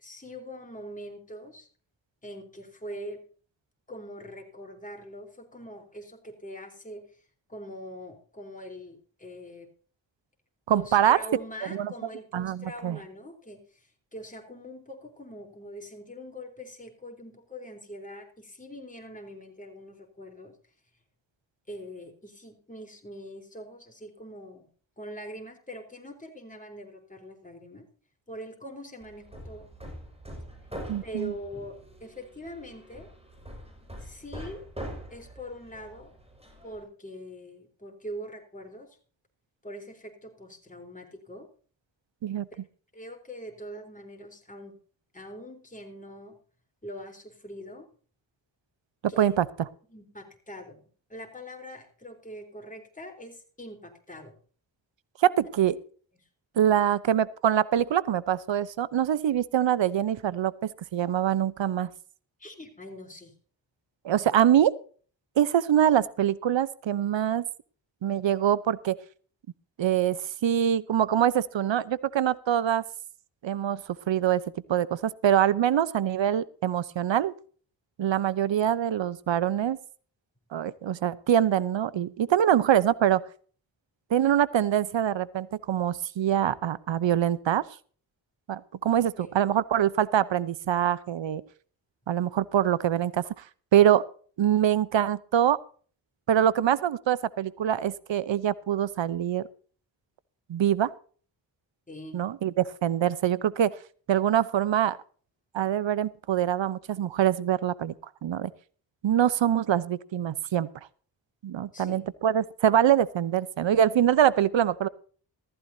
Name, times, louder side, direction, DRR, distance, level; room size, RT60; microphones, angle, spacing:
voice 1, 0.0-1.7 2.2-3.2 3.9-7.2 7.5-9.7 10.7-20.6 21.7-24.7 25.0-27.9 28.3-29.7 31.0-33.1 34.0-34.6 35.1-36.1 36.6-39.0 39.6-41.5 42.5-42.6 42.9-44.8 45.1-46.4 46.8-47.9 49.1-49.3 49.9-54.3 62.4-63.4 89.2-89.3 101.9-102.2 111.7-112.1, equal, 15° left, 2 dB, 4.0 m, -43 dB
voice 2, 10.7-11.2 11.7-11.9 12.3-13.0 30.9-31.3 42.2-42.5 49.0-49.5 55.2-55.8 56.6-61.9 64.0-64.7 65.4-67.5 68.0-69.0 69.8-72.8 73.4-74.4 74.7-77.3 78.0-79.8 80.5-83.2 84.1-87.6 88.5-91.4 92.1-93.2 93.7-94.0 94.4-95.6 96.3-99.4 100.5-100.9 102.1-103.8 104.1-105.0 105.5-107.9 108.2-108.5 109.0-110.7 111.4-114.9, right 10 dB, 70° right, 18 dB, 0.9 m, -24 dB
Hammer, 29.0-36.8, equal, 15° right, 6.0 m, -44 dB
14.5 x 14.5 x 2.8 m, 0.42 s
cardioid pair, 45°, 46 cm